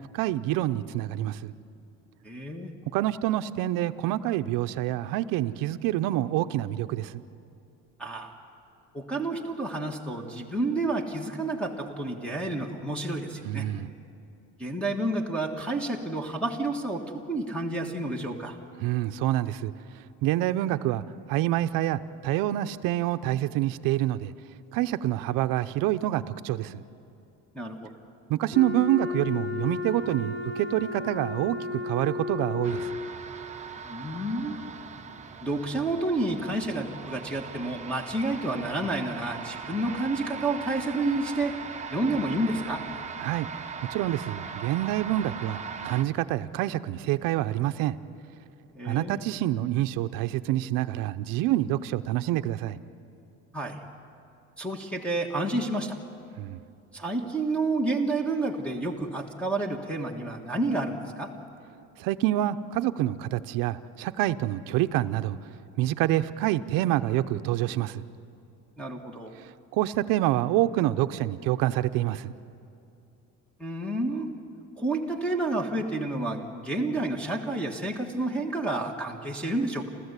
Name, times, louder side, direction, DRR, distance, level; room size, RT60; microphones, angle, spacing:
voice 1, 0.1-1.5 2.9-7.2 13.4-13.9 18.8-21.0 21.3-24.3 24.7-26.8 28.3-32.9 43.2-43.5 43.9-48.0 48.8-52.8 56.4-56.6 62.0-65.4 65.8-68.0 69.4-72.3, right 14 dB, 75° right, 11 dB, 0.8 m, -27 dB
voice 2, 2.2-2.7 8.0-8.3 8.9-13.7 14.6-18.6 27.5-27.9 33.8-34.6 35.4-41.5 41.9-42.8 48.7-49.2 53.5-53.8 54.6-56.0 56.9-61.3 68.8-69.3 73.6-74.3 74.8-79.9, right 2 dB, 5° left, -3 dB, 1.5 m, -30 dB
Wind instrument woodwind instrument, 28.5-33.2, left 4 dB, 30° left, 1.6 m, -33 dB
sound 1, 32.6-46.0, right 6 dB, 20° right, 1.0 m, -40 dB
28.0 x 14.5 x 8.2 m, 2.6 s
cardioid pair, 135°, 34 cm